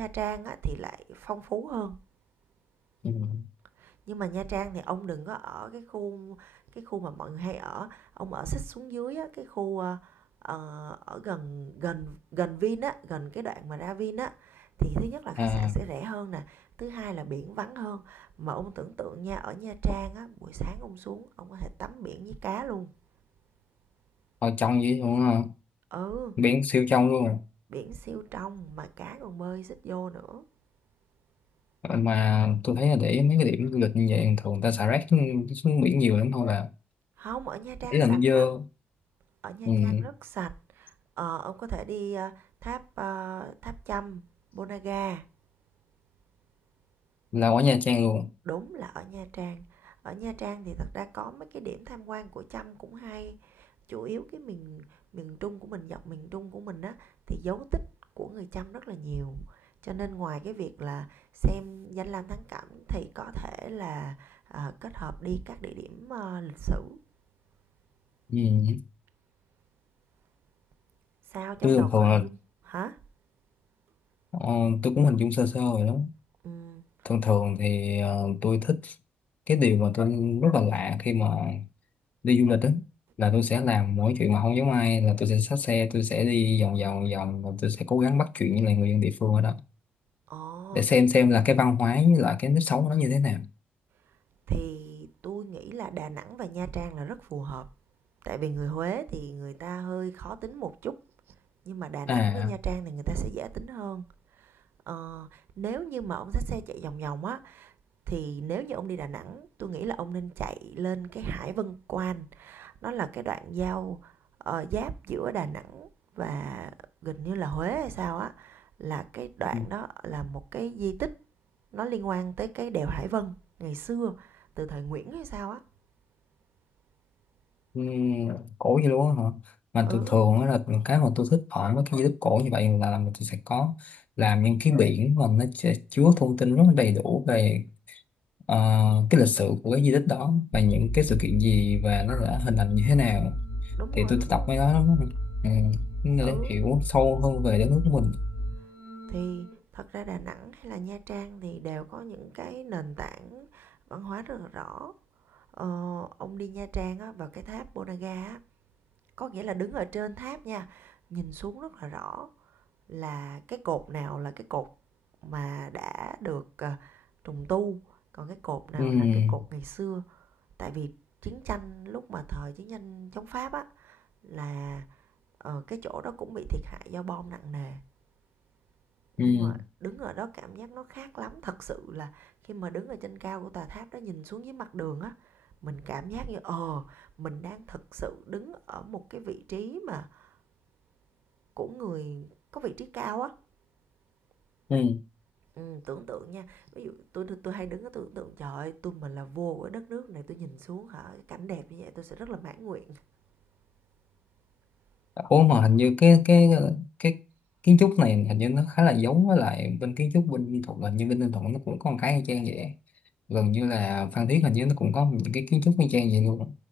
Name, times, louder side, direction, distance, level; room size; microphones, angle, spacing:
voice 1, 0.0-2.0 3.8-22.9 25.9-26.4 27.7-30.5 37.2-38.5 39.4-44.2 44.5-45.2 48.5-57.8 58.2-67.0 71.3-72.4 72.7-73.0 76.4-76.8 90.3-90.8 94.5-97.7 98.2-101.0 101.7-104.1 104.4-107.7 108.1-114.2 114.5-115.9 116.1-116.7 117.0-121.2 121.7-125.6 129.9-130.2 143.8-144.5 146.2-146.6 149.1-154.9 155.3-158.4 159.2-162.3 162.9-164.7 165.2-170.3 170.6-170.9 171.2-174.9 175.4-177.8 179.2-190.3 191.6-193.4 195.6-203.0, right 8 dB, 80° right, 0.4 m, -36 dB
voice 2, 3.0-3.5 15.4-15.7 24.4-25.5 26.4-27.4 31.8-36.7 37.9-38.6 39.7-40.1 47.3-48.3 68.3-68.8 71.6-72.3 74.3-76.1 77.0-78.9 79.5-81.7 82.2-82.8 83.2-89.6 90.7-93.5 102.1-102.5 119.5-119.6 127.7-129.4 129.7-138.0 138.5-143.4 144.0-145.1 145.4-148.2 168.8-169.4 179.2-179.6 194.7-195.0 205.2-207.2 207.6-212.7 213.3-216.5, left 7 dB, 40° left, 0.3 m, -23 dB
sound 1, 140.5-149.5, equal, 75° left, 1.6 m, -31 dB
4.8 x 4.2 x 4.9 m
wide cardioid pair, 175°, 4 cm